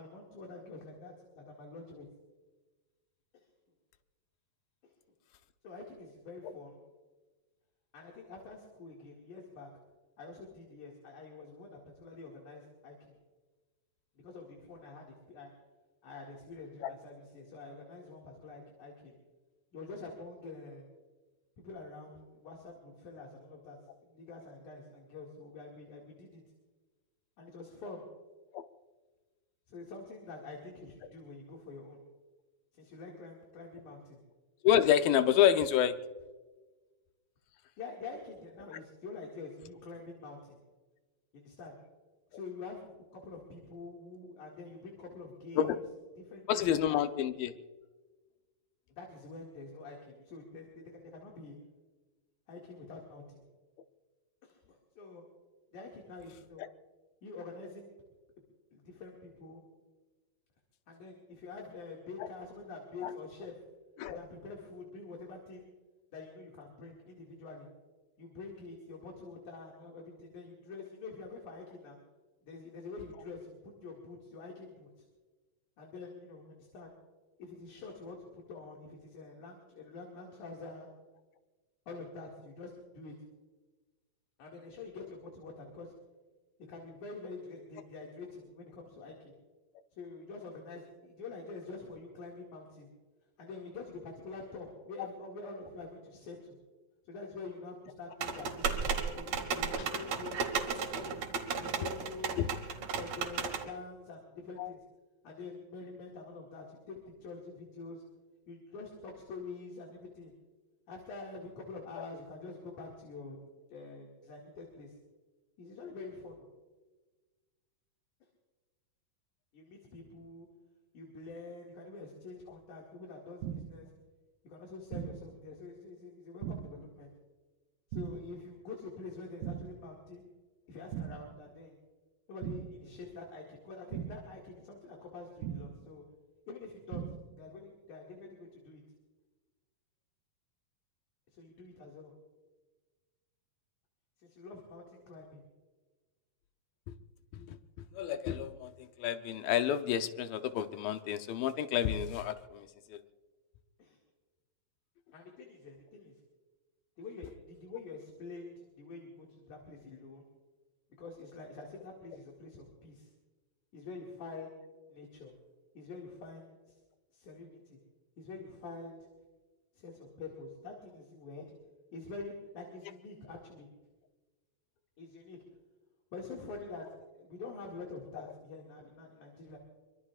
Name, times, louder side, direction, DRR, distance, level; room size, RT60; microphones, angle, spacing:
voice 1, 0.0-2.1 3.3-3.5 4.8-4.9 5.6-6.8 7.9-9.7 10.2-13.2 14.2-15.5 16.0-19.2 19.7-20.9 21.6-26.4 27.4-28.0 29.7-32.0 32.7-34.2 37.8-40.6 41.3-41.8 42.3-45.8 46.2-47.0 49.0-51.6 52.5-53.4 54.4-55.2 55.7-56.6 57.2-57.9 58.7-59.6 60.9-63.6 64.1-65.7 66.1-67.7 68.2-72.0 72.4-75.1 75.8-76.9 77.4-80.9 81.9-83.2 84.4-85.9 86.7-89.3 89.9-92.9 93.4-96.6 97.1-100.8 101.5-102.5 102.8-104.8 105.2-108.0 108.5-110.3 110.9-113.4 113.7-115.0 115.6-116.5 119.5-120.5 120.9-123.9 124.4-127.1 127.9-130.3 130.7-131.8 132.3-136.0 136.5-137.1 137.4-138.8 141.3-142.1 144.2-145.4 153.8-154.0 155.1-156.2 157.0-160.2 161.0-163.1 163.7-164.6 164.9-165.3 165.8-166.8 167.1-167.8 168.2-169.0 169.7-171.6 171.9-173.7 175.0-175.4 176.1-176.9 177.1-179.6, left 3 dB, 60° left, -1 dB, 3.4 m, -47 dB
voice 2, 34.6-36.0 45.6-45.8 46.5-47.5 56.6-56.7 63.0-63.1 64.0-64.2 95.0-95.1 102.4-102.5 104.6-104.7 146.9-147.0 147.3-147.6 147.9-153.0, left 10 dB, 85° left, 9 dB, 2.6 m, -29 dB
sound 1, 98.2-103.7, right 5 dB, 55° right, 2.6 m, -34 dB
sound 2, 123.4-123.9 124.9-125.4 126.4-126.9 127.9-128.4 129.4-129.9 130.9-131.4 132.4-132.9 133.9-134.4 135.4-135.9 136.9-137.4, right 9 dB, 85° right, 2.5 m, -40 dB
24.5 x 24.0 x 2.5 m, 1.3 s
omnidirectional pair, 4.0 m